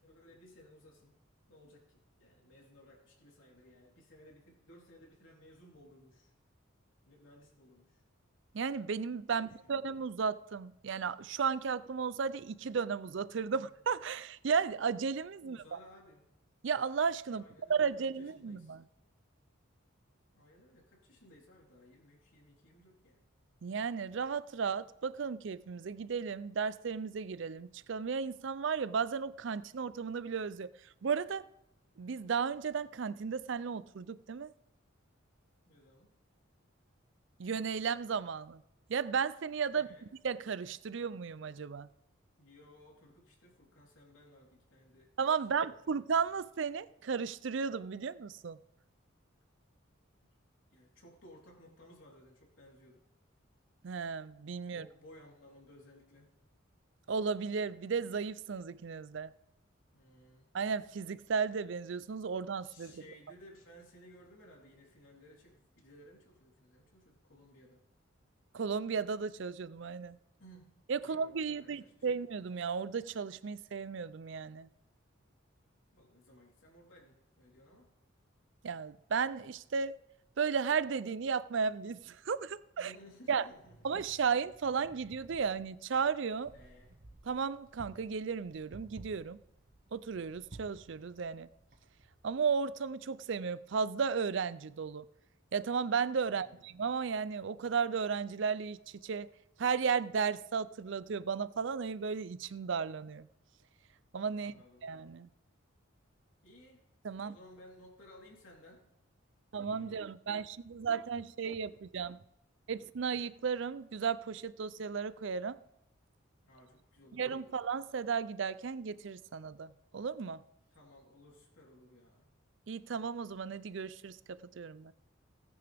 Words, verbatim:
Bir sene uzasın. Ne olacak ki? Yani mezuna bırakmış gibi sayılır yani. Bir senede bitir, dört senede bitiren mezun mu olurmuş? Mühendis mi olurmuş? Yani benim ben bir dönem uzattım. Yani şu anki aklım olsaydı iki dönem uzatırdım. Yani acelemiz mi Uzar var? abi. Ya Allah aşkına bu kadar Aynen kaç acelemiz mi yaşındayız? var? Aynen öyle. Kaç yaşındayız abi daha? yirmi üç, yirmi iki, yirmi dört yani. Yani rahat rahat bakalım keyfimize gidelim, derslerimize girelim, çıkalım. Ya insan var ya bazen o kantin ortamını bile özlüyor. Bu arada biz daha önceden kantinde seninle oturduk değil mi? Ne zaman? Yöneylem zamanı. Ya ben seni ya da He. biriyle karıştırıyor muyum acaba? Yo oturduk işte Furkan sen ben vardı iki tane de Tamam şey. ben Furkan'la seni karıştırıyordum biliyor musun? Yani çok da ortak noktamız var zaten. Çok benziyordu. He, bilmiyorum. Boy, boy anlamında özellikle. Olabilir. Bir de zayıfsınız ikiniz de. Hmm. Aynen fiziksel de benziyorsunuz. Oradan sürekli. Şeyde de ben seni gördüm herhalde yine finallere çık, vizelere mi çalışıyorduk, finallere mi çalışıyorduk Kolombiya'da. Kolombiya'da da çalışıyordum aynen. Hmm. Ya Kolombiya'yı da hiç sevmiyordum ya. Orada çalışmayı sevmiyordum yani. Vallahi ne zaman gitsem oradaydın. Ne diyorsun ama? Yani ben işte böyle her dediğini yapmayan bir insan. Ya ama Şahin falan gidiyordu ya hani çağırıyor. Ee, Tamam kanka gelirim diyorum. Gidiyorum. Oturuyoruz, çalışıyoruz yani. Ama o ortamı çok sevmiyorum. Fazla öğrenci dolu. Ya tamam ben de öğrenciyim ama yani o kadar da öğrencilerle iç içe her yer dersi hatırlatıyor bana falan hani böyle içim darlanıyor. Ama ne anladım. yani. İyi. O Tamam. zaman ben notları alayım senden. Tamam canım. Ben şimdi zaten şey yapacağım. Hepsini ayıklarım. Güzel poşet dosyalara koyarım. Aa çok güzel olur. Yarın falan Seda giderken getirir sana da. Olur mu? Tamam olur süper olur ya. İyi tamam o zaman hadi görüşürüz kapatıyorum ben.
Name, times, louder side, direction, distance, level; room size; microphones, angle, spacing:
voice 1, 0.0-1.2 1.5-6.3 7.1-8.0 9.3-9.9 13.6-13.7 15.4-16.2 17.3-18.8 20.3-23.3 35.7-36.1 39.7-40.1 42.4-45.1 45.5-46.0 50.3-50.4 50.7-53.0 54.7-56.3 59.9-60.5 62.6-67.8 70.4-70.8 71.0-72.2 75.9-77.9 82.8-84.2 86.5-87.0 96.3-96.7 104.4-104.9 106.4-106.8 107.2-108.9 116.4-117.6 120.7-122.3, left 1 dB, 70° left, 3.6 m, -58 dB
voice 2, 8.5-15.8 16.6-17.4 17.7-18.8 23.6-30.7 31.0-31.5 32.0-34.5 37.4-38.6 38.9-39.9 40.2-41.9 45.2-48.6 53.8-54.9 57.1-59.3 60.5-63.0 68.5-70.2 70.9-74.7 78.6-80.0 80.4-82.9 83.3-83.4 83.8-86.5 87.3-89.4 89.9-91.5 92.2-95.0 95.5-99.3 99.6-103.3 104.1-104.5 104.8-105.3 107.0-107.3 109.5-112.2 112.7-115.6 117.1-120.4 122.7-124.9, right 6 dB, 60° right, 0.4 m, -34 dB
Wind, 83.5-92.4, right 1 dB, 45° right, 1.5 m, -57 dB
17.5 x 9.6 x 3.5 m
head